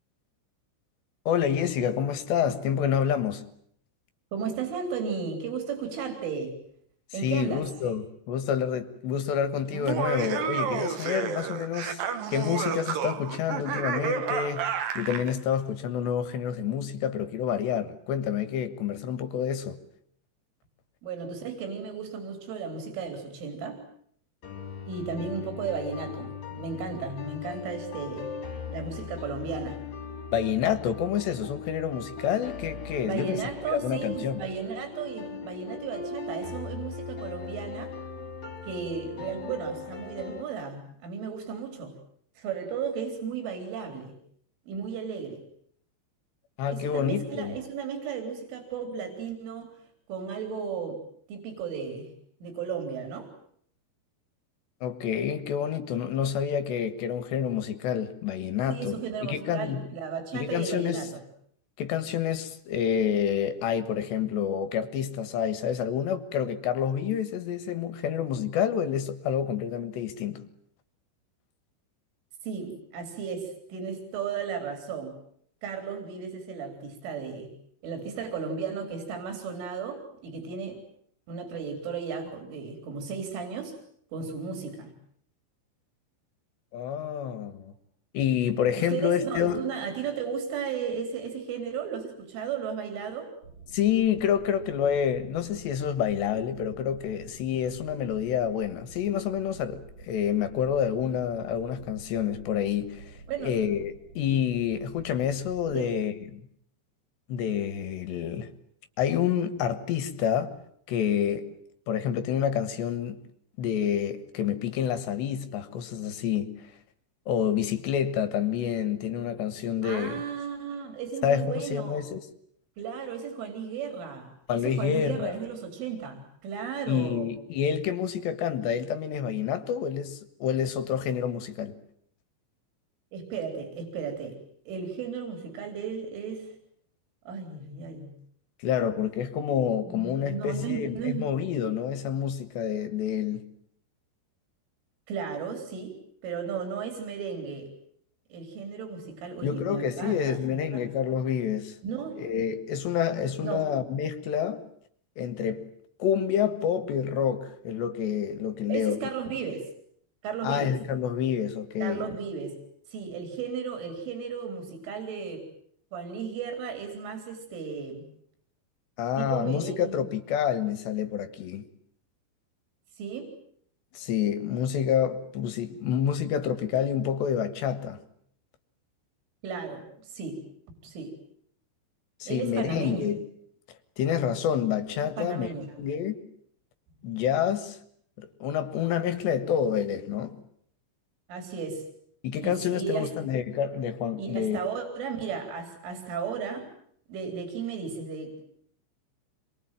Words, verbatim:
Hola Jessica, ¿cómo estás? Tiempo que no hablamos. ¿Cómo estás, Anthony? Qué gusto escucharte. ¿En qué Sí, andas? gusto, gusto hablar de, gusto hablar contigo de nuevo. Oye, quería saber más o menos qué música has estado escuchando últimamente. Yo también he estado escuchando nuevos géneros de música, pero quiero variar. Cuéntame, hay que conversar un poco de eso. Bueno, tú sabes que a mí me gusta mucho la música de los ochenta y también un poco de vallenato. Me encanta, me encanta este, la música colombiana. Vallenato, ¿cómo es eso? ¿Es un género musical? ¿Qué, qué es? Yo pensé que era Vallenato, una sí, canción. vallenato y, vallenato y bachata. Eso es música colombiana que, real- bueno, está muy de moda. A mí me gusta mucho. Sobre todo que es muy bailable y muy alegre. Ah, Es qué una mezcla, bonito. es una mezcla de música pop latino con algo típico de, de Colombia, ¿no? Ok, qué bonito. No, no sabía que, que era un género musical, Sí, es un vallenato. género ¿Y qué musical, can, la y qué bachata y el canciones, vallenato. qué canciones eh, hay, por ejemplo, o qué artistas hay? ¿Sabes alguna? Creo que Carlos Vives es de ese mu- género musical o él es algo completamente distinto. Sí, así es, tienes toda la razón. Carlos Vives es el artista de, el artista colombiano que está más sonado y que tiene una trayectoria ya de como seis años con su música. Ah. Y por ejemplo, ¿Ustedes este, no, tú na- a ti no te gusta eh, ese, ese género? ¿Lo has escuchado? ¿Lo has bailado? sí, creo, creo que lo he, no sé si eso es bailable, pero creo que sí es una melodía buena. Sí, más o menos al- eh, me acuerdo de alguna, algunas canciones por ahí. Bueno, Eh, y escúchame, eso sí. de, del... Hay un artista que, por ejemplo, tiene una canción de que me piquen las avispas, cosas así. O Bicicleta también, tiene una canción de... Ah, ese es muy ¿Sabes cómo se llama ese? bueno. Claro, ese es Juan Luis Guerra. Juan Ese es Luis Juan Luis Guerra, es de Guerra. los ochenta. ¿Y, Claro. y él qué música canta? ¿Él también es vallenato o él es, o él es otro género musical? Espérate, espérate. El género musical de él es... Ay, ay, ay. Claro, porque es como, como una No, no especie, es, no es es- movido, ¿no? Esa música de, de él. Claro, sí, pero no, no es merengue. El género musical, Yo oye, creo que sí ¿verdad? Me es hace merengue, acordar. Carlos Vives. No, Eh, es una, es una no. mezcla entre cumbia, pop y rock, es lo que, lo que Ese leo. es Carlos Vives. Carlos Ah, es de Vives. Carlos Vives, ok. Carlos Vives. Sí, el género, el género musical de Juan Luis Guerra es más este tipo Ah, música merengue, tropical me sale por aquí. ¿sí? Sí, música, pusi- música tropical y un poco de bachata. Claro, sí, sí. Él Sí, es panameño, merengue. Tienes razón, es bachata, panameño. merengue, jazz, una, una mezcla de todo él es, ¿no? Así es. ¿Y qué Y sí, canciones te y gustan hasta, de, Car- de Juan, y hasta de... ahora, mira, has- hasta ahora, ¿de, de quién me dices? De,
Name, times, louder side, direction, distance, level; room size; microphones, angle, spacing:
voice 1, 1.3-3.5 7.2-12.0 12.3-19.8 30.3-33.4 33.7-34.4 46.6-47.6 54.8-59.8 60.3-61.0 61.8-70.4 86.7-87.7 88.1-89.6 93.7-106.4 107.3-108.5 109.0-110.6 110.9-111.5 111.9-113.2 113.6-116.7 117.3-120.2 121.2-122.3 124.5-125.3 126.9-131.8 138.6-143.5 149.4-151.8 152.2-154.6 155.2-155.6 156.0-159.0 160.4-162.1 169.0-171.7 173.9-178.0 182.2-183.2 184.0-185.5 185.8-186.2 187.0-187.8 188.2-190.4 192.2-194.7, left 9 dB, 70° left, 3.4 m, -28 dB
voice 2, 4.3-6.5 7.1-7.7 21.0-23.8 24.9-28.3 28.7-29.8 33.0-37.9 38.6-42.0 42.4-44.2 44.7-45.4 46.7-49.8 50.1-51.0 51.3-52.1 52.4-53.3 58.7-61.1 72.4-75.1 75.6-77.5 77.8-80.8 81.3-83.7 84.1-84.9 88.7-93.3 103.3-103.5 105.7-105.9 119.8-122.0 122.8-127.3 133.1-134.4 134.7-136.5 137.3-138.1 139.9-141.3 145.1-145.9 146.2-147.7 148.3-150.8 151.8-152.2 153.4-153.6 158.7-159.7 160.2-160.7 161.8-162.6 162.9-165.4 165.9-168.0 169.2-170.0 173.0-173.3 179.4-180.4 180.8-181.1 182.3-183.1 184.9-185.8 191.3-191.8 192.4-193.2 194.2-196.7 197.1-198.4, right 6 dB, 75° right, 6.5 m, -34 dB
Laughter, 9.7-15.3, right 7 dB, 60° right, 2.8 m, -31 dB
sound 1, 24.4-40.4, left 5 dB, 40° left, 3.7 m, -39 dB
sound 2, 93.4-105.8, right 4 dB, 45° right, 1.5 m, -48 dB
27.5 x 23.0 x 9.2 m
omnidirectional pair, 5.6 m